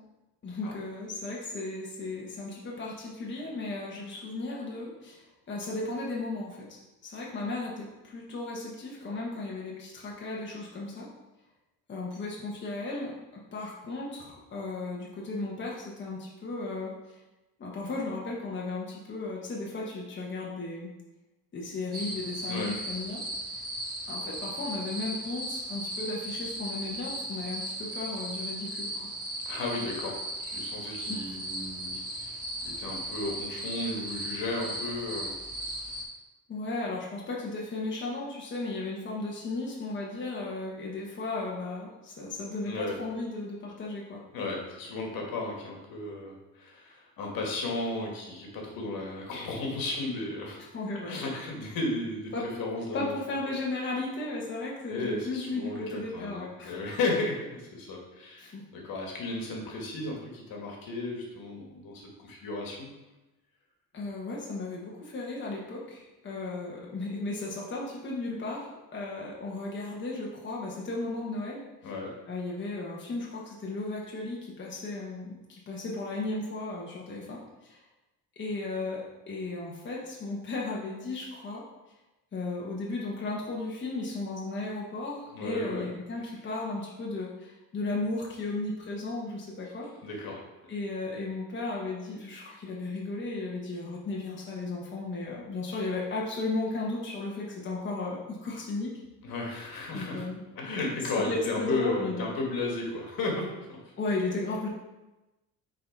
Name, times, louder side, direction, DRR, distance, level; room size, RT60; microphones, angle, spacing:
voice 1, 0.4-11.1 11.9-17.2 17.6-20.9 21.5-23.2 24.1-29.1 31.1-31.3 36.5-44.2 50.6-51.2 52.3-52.5 52.9-56.7 58.4-58.6 63.9-71.9 72.3-77.8 78.4-81.6 82.3-89.9 90.7-98.9 99.9-100.4 101.1-102.2 104.0-104.7, left 2 dB, 30° left, -4 dB, 1.3 m, -35 dB
sound 1, 21.9-36.0, right 1 dB, 40° right, 1.5 m, -37 dB
voice 2, 29.5-35.3 42.7-43.0 44.3-50.6 51.1-53.1 54.9-62.9 71.8-72.2 85.3-85.9 90.0-90.4 99.2-100.3 100.6-103.8, left 2 dB, 75° left, -1 dB, 1.8 m, -34 dB
6.4 x 4.1 x 4.6 m, 1.0 s
cardioid pair, 155°, 35 cm